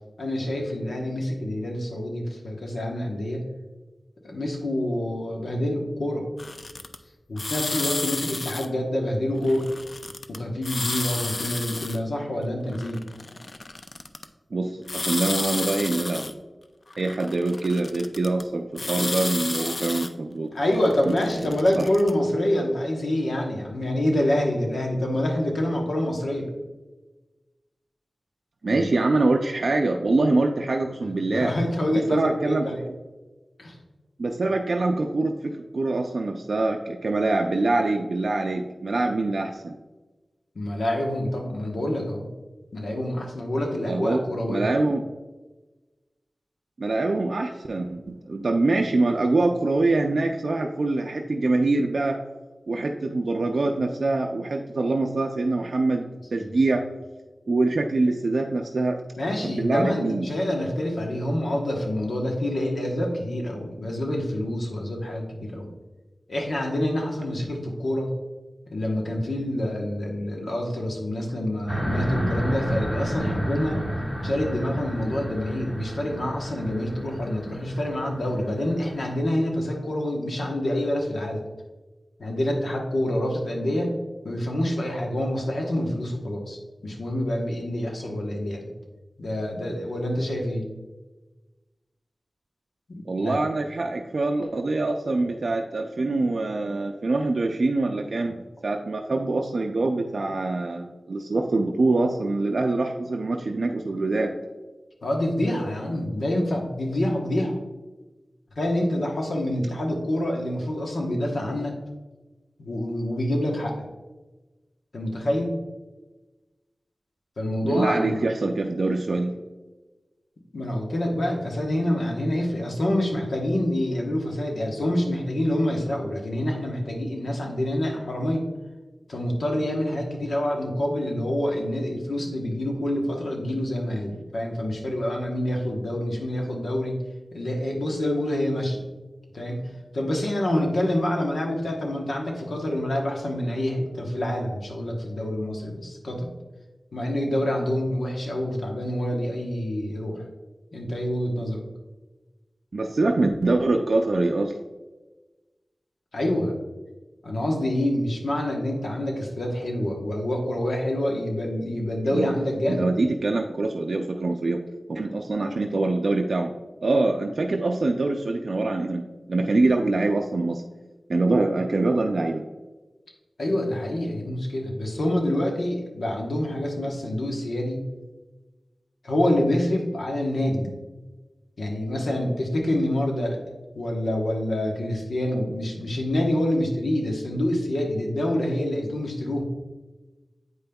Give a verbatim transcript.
انا شايف ان الاهلي مسك الهلال السعودي في كاس العالم للانديه، مسكوا بهدلوا كوره، وفي نفس الوقت مسك اتحاد جده بهدلوا كوره، وكان في بنزيما وكان في كلها، صح ولا انت نسيت؟ بص، عشان ده انا رايي ان لا، اي حد يقول كده غير كده اصلا في الحوار ده هو كلام مش مظبوط. ايوه طب ماشي، طب ما ده الكوره المصريه، انت عايز ايه يعني يا عم؟ يعني ايه ده الاهلي ده الاهلي؟ طب ما ده احنا بنتكلم عن الكوره المصريه. ماشي يا عم، انا ما قلتش حاجه، والله ما قلت حاجه اقسم بالله. انت بس قلت انا بتكلم بس انا بتكلم ككوره، فكره الكوره اصلا نفسها ك- كملاعب. بالله عليك بالله عليك، ملاعب مين اللي احسن؟ ملاعبهم طبعا، ما انا بقول لك اهو، ملاعبهم احسن، انا بقول لك الاجواء اهو الكرويه. ملاعبهم ملاعبهم احسن. طب ماشي، ما الاجواء الكرويه هناك صباح الفل، حته جماهير بقى، وحته مدرجات نفسها، وحته اللهم صل على سيدنا محمد تشجيع، وشكل الاستادات نفسها. طب ماشي، بالله ده عليك ما مش مين؟ هنقدر نختلف عليه، هم افضل في الموضوع ده كتير لان اسباب كتير قوي، باسباب الفلوس واسباب حاجات كتير قوي. احنا عندنا هنا حصل مشاكل في الكوره لما كان في ال- ال- ال- الالتراس والناس لما ماتوا والكلام ده، فاصلا الحكومه شالت دماغها من موضوع الجماهير، مش فارق معاها اصلا الجماهير تروح ولا ما تروح، مش فارق معاها الدوري. بعدين احنا عندنا هنا فساد كروي مش عند اي بلد في العالم. عندنا اتحاد كوره ورابطه انديه ما بيفهموش في اي حاجه، هو مصلحتهم الفلوس وخلاص، مش مهم بقى ايه اللي يحصل ولا ايه اللي يعمل. ده ده ولا انت شايف ايه؟ والله يعني عندك حق. كفايه القضيه اصلا بتاعت ألفين و ألفين وواحد وعشرين ولا كام، ساعه ما خبوا اصلا الجواب بتاع استضافه البطوله، اصلا اللي الاهلي راح خسر الماتش هناك قصاد الوداد. اه دي فضيحه يا عم، ده ينفع؟ دي فضيحه فضيحه. تخيل انت ده حصل من اتحاد الكوره اللي المفروض اصلا بيدافع عنك و- وبيجيب لك حقك، انت متخيل؟ بالله فالموضوع، عليك يحصل كده في الدوري السعودي؟ ما انا قلت لك بقى الفساد هنا، يعني هنا يفرق، اصل هم مش محتاجين يعملوا فساد، يعني اصل هم مش محتاجين ان هم يسرقوا، لكن هنا احنا محتاجين، الناس عندنا هنا حراميه، فمضطر يعمل حاجات كتير قوي على المقابل اللي هو ان الفلوس اللي بتجيله كل فتره تجيله زي ما هي، فاهم؟ فمش فارق بقى انا مين ياخد الدوري مش مين ياخد الدوري، اللي هي- بص زي ما بيقولوا هي ماشيه، فاهم؟ طب بس هنا لو هنتكلم بقى على ملاعب بتاع، طب ما انت عندك في قطر الملاعب احسن من اي حته في العالم، مش هقول لك في الدوري المصري بس قطر، مع ان الدوري عندهم وحش قوي وتعبان ولا ليه اي روح. انت ايه وجهة نظرك؟ بس سيبك من الدوري القطري اصلا. ايوه، انا قصدي ايه، مش معنى ان انت عندك استادات حلوه واجواء كرويه حلوه يبقى يبقى الدوري ايوه، عندك انت لما جامد. تيجي تتكلم كره سعوديه وصوره كره مصريه، هو بيعمل اصلا عشان يطور الدوري بتاعه. اه، انت فاكر اصلا الدوري السعودي كان عباره عن ايه زمان؟ لما كان يجي ياخد اللعيبه اصلا من مصر، كان بيقدر كان بيقدر اللعيبه. ايوه ده حقيقه، دي المشكله، بس هما دلوقتي بقى عندهم حاجه اسمها الصندوق السيادي، هو اللي بيصرف على النادي. يعني مثلا تفتكر نيمار ده ولا ولا كريستيانو، مش مش النادي هو اللي مشتريه، ده الصندوق السيادي، ده الدوله هي اللي قالت لهم اشتروه.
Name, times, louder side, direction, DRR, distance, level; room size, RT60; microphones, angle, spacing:
voice 1, 0.2-3.4 4.2-6.3 7.3-9.7 10.3-13.0 20.5-26.5 28.7-28.9 31.3-32.9 33.6-33.8 40.5-42.3 42.7-44.7 59.2-65.7 66.3-68.1 68.7-73.8 74.2-81.4 82.2-83.9 84.2-88.7 89.2-90.7 92.9-93.4 105.0-107.6 108.6-111.8 112.6-113.7 114.9-115.5 117.4-118.2 120.5-128.4 129.1-137.0 137.3-138.8 139.3-139.6 139.9-146.3 146.9-150.2 150.7-151.6 156.1-156.5 157.2-162.9 173.4-177.8 179.0-180.7 181.6-183.4 183.7-189.4, left 1 dB, 85° left, 0 dB, 1.0 m, -27 dB
sound 1, 6.4-7.0 7.4-8.7 9.4-10.4 10.6-12.0 12.7-14.2 14.9-16.3 16.9-18.4 18.8-20.1 20.7-22.1, left 3 dB, 60° left, 0.4 m, -31 dB
voice 2, 14.5-16.3 17.0-20.5 21.0-21.1 21.7-21.9 28.6-31.5 32.1-32.7 34.2-39.7 43.9-44.2 44.5-45.0 46.8-52.2 52.7-56.8 57.5-59.0 59.4-60.3 93.1-98.4 98.6-104.3 117.6-119.3 152.7-154.6 162.1-162.3 162.7-164.6 164.9-166.5 166.8-170.6 171.1-172.4, right 2 dB, 70° right, 3 dB, 0.4 m, -24 dB
sound 2, 71.7-79.2, equal, 35° left, 1.5 m, -30 dB
8.0 x 5.2 x 2.3 m, 1.2 s
wide cardioid pair, 55°, 0 cm